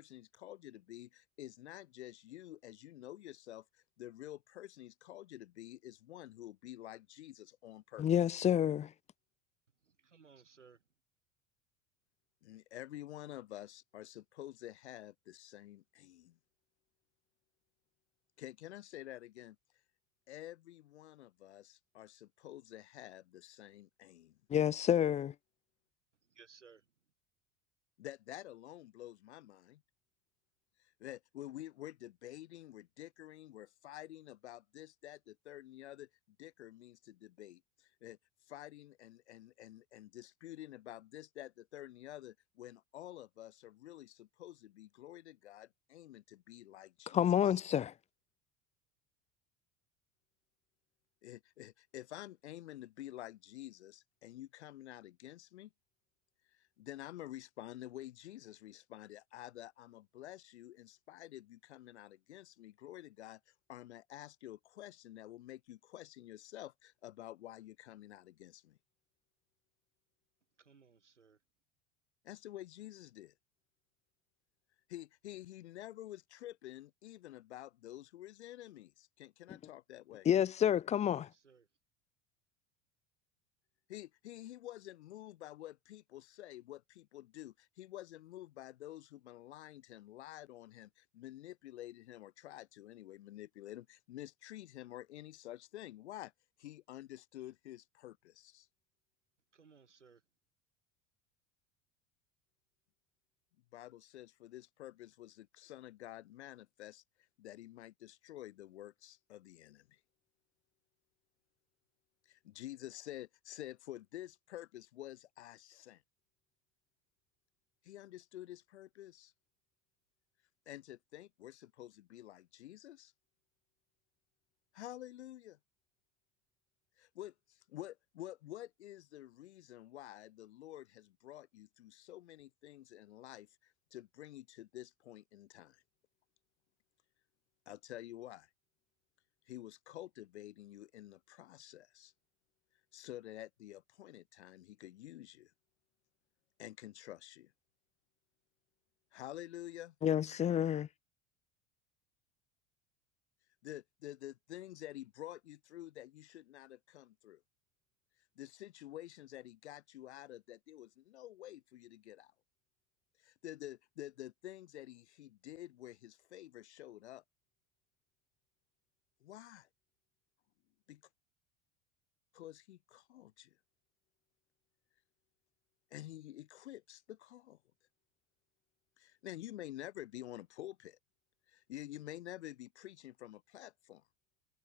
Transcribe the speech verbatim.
person he's called you to be is not just you as you know yourself. The real person he's called you to be is one who will be like Jesus on purpose. Yes, sir. Come on, sir. And every one of us are supposed to have the same aim. Can, can I say that again? Every one of us are supposed to have the same aim. Yes, sir. Yes, sir. That that alone blows my mind. That we, we're debating, we're dickering, we're fighting about this, that, the third, and the other. Dicker means to debate. Uh, fighting and, and, and, and disputing about this, that, the third, and the other, when all of us are really supposed to be, glory to God, aiming to be like Jesus. Come on, sir. If I'm aiming to be like Jesus and you coming out against me, then I'm going to respond the way Jesus responded. Either I'm going to bless you in spite of you coming out against me, glory to God, or I'm going to ask you a question that will make you question yourself about why you're coming out against me. Come on, sir. That's the way Jesus did. He he he never was tripping even about those who were his enemies. Can, can I talk that way? Yes, sir. Come on. Yes, sir. He, he, he wasn't moved by what people say, what people do. He wasn't moved by those who maligned him, lied on him, manipulated him, or tried to anyway manipulate him, mistreat him, or any such thing. Why? He understood his purpose. Come on, sir. The Bible says, for this purpose was the Son of God manifest, that he might destroy the works of the enemy. Jesus said, said, for this purpose was I sent. He understood his purpose. And to think we're supposed to be like Jesus? Hallelujah. What, what, what, what is the reason why the Lord has brought you through so many things in life to bring you to this point in time? I'll tell you why. He was cultivating you in the process, so that at the appointed time, he could use you and can trust you. Hallelujah. Yes, sir. The, the, the things that he brought you through that you should not have come through. The situations that he got you out of that there was no way for you to get out. The, the, the, the things that he, he did where his favor showed up. Why? Because Because he called you. And he equips the called. Now, you may never be on a pulpit. You, you may never be preaching from a platform.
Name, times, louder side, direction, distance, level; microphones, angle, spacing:
voice 1, 0.0-3.7 4.0-8.1 12.4-16.4 18.4-19.6 20.3-24.4 28.0-29.8 30.8-38.2 38.5-47.2 51.2-55.7 56.5-63.4 63.7-68.8 72.2-73.3 74.9-80.3 83.9-96.3 96.6-98.7 103.7-107.0 107.4-110.0 112.3-116.0 117.8-119.3 120.7-123.1 124.7-125.6 127.0-135.8 137.7-138.5 139.5-142.1 142.9-145.5 146.6-147.5 149.1-150.0 153.6-157.4 158.4-162.3 163.2-167.2 169.2-169.7 170.9-171.0 172.3-173.6 175.9-177.6 179.0-181.0 181.5-184.0, left 14 dB, 65° left, 5.6 m, -50 dB
voice 2, 8.0-8.9 24.5-25.3 47.1-47.9 80.3-81.3 150.0-150.9, left 10 dB, 20° left, 0.4 m, -29 dB
voice 3, 9.8-10.8 26.3-26.9 70.6-71.4 81.2-81.7 99.5-100.2, right 5 dB, 80° right, 6.3 m, -61 dB
figure-of-eight pair, 70°, 35 cm